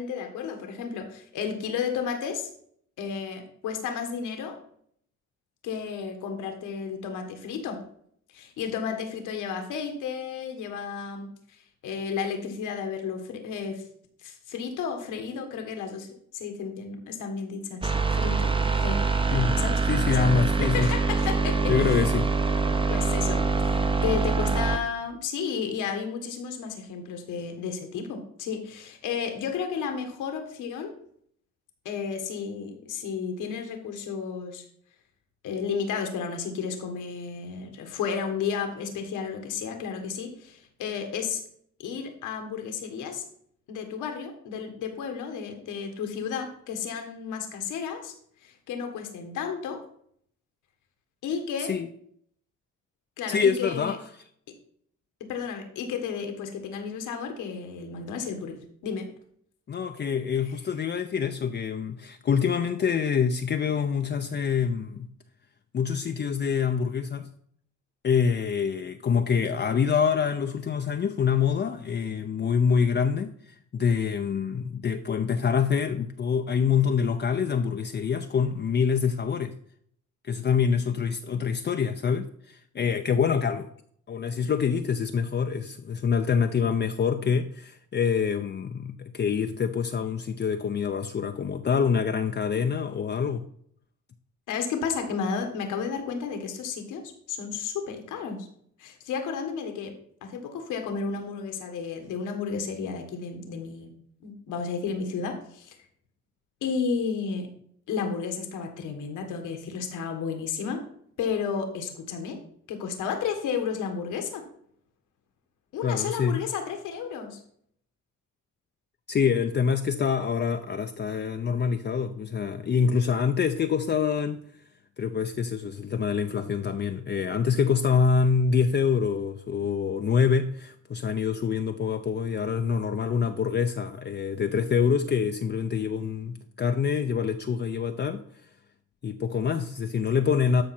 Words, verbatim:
de acuerdo. Por ejemplo, el kilo de tomates eh, cuesta más dinero que comprarte el tomate frito. Y el tomate frito lleva aceite, lleva eh, la electricidad de haberlo fri eh, frito o freído, creo que las dos se dicen bien, ¿no? Están bien dichas. Sí, sí, ambas. Sí, sí. Yo creo que sí. Pues eso, que te cuesta... Sí, y hay muchísimos más ejemplos de, de ese tipo, sí. Eh, yo creo que la mejor opción, eh, si, si tienes recursos eh, limitados, pero aún así quieres comer fuera un día especial o lo que sea, claro que sí, eh, es ir a hamburgueserías de tu barrio, de, de pueblo, de, de tu ciudad, que sean más caseras, que no cuesten tanto y que... Sí, Claro, sí, y es verdad. que... y- perdóname, y que te dé- pues que tenga el mismo sabor que el McDonald's y el Burger. Dime. No, que eh, justo te iba a decir eso, que, mm, que últimamente sí que veo muchas, eh, muchos sitios de hamburguesas, eh, como que ha habido ahora en los últimos años una moda eh, muy, muy grande de, mm, de pues, empezar a hacer, todo- hay un montón de locales de hamburgueserías con miles de sabores, que eso también es otro his- otra historia, ¿sabes? Eh, que bueno, que al- aún así es lo que dices, es mejor, es, es una alternativa mejor que, eh, que irte pues a un sitio de comida basura como tal, una gran cadena o algo. ¿Sabes qué pasa? Que me, ha dado- me acabo de dar cuenta de que estos sitios son súper caros. Estoy acordándome de que hace poco fui a comer una hamburguesa de, de una hamburguesería de aquí, de, de mi, vamos a decir, en mi ciudad. Y la hamburguesa estaba tremenda, tengo que decirlo, estaba buenísima. Pero escúchame, que costaba trece euros la hamburguesa. Una Claro, sola sí. hamburguesa, trece euros. Sí, el tema es que está ahora, ahora está normalizado. O sea, e incluso antes que costaban, pero pues que es eso, es el tema de la inflación también. Eh, antes que costaban diez euros o nueve, pues han ido subiendo poco a poco y ahora es no normal una hamburguesa eh, de trece euros que simplemente lleva un carne, lleva lechuga, lleva tal y poco más. Es decir, no le pone nada.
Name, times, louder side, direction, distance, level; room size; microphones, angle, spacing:
voice 1, 0.0-2.5 3.0-4.6 5.6-7.8 8.3-13.8 14.2-19.0 19.5-19.8 20.1-20.3 20.6-21.9 22.9-30.9 31.8-34.6 35.4-41.4 41.8-43.2 43.7-48.1 48.4-49.8 51.2-51.7 53.2-54.0 55.2-58.5 58.8-59.1 94.5-97.0 97.3-98.5 98.8-99.9 100.2-103.9 104.2-105.8 106.6-107.5 107.9-110.8 111.2-112.4 112.7-114.4 115.7-117.4, left 6 dB, 90° left, 1.7 m, -32 dB
sound 1, 17.8-24.8, right 4 dB, 15° right, 0.8 m, -24 dB
voice 2, 19.9-20.9 21.7-22.3 51.6-51.9 53.3-54.0 59.7-65.1 65.7-67.3 68.0-73.3 73.7-79.5 80.2-83.7 84.1-93.4 115.8-116.4 119.1-124.4 125.0-138.2 139.0-140.6, left 6 dB, 35° left, 0.6 m, -26 dB
13.0 x 5.1 x 4.4 m
cardioid pair, 90°, 30 cm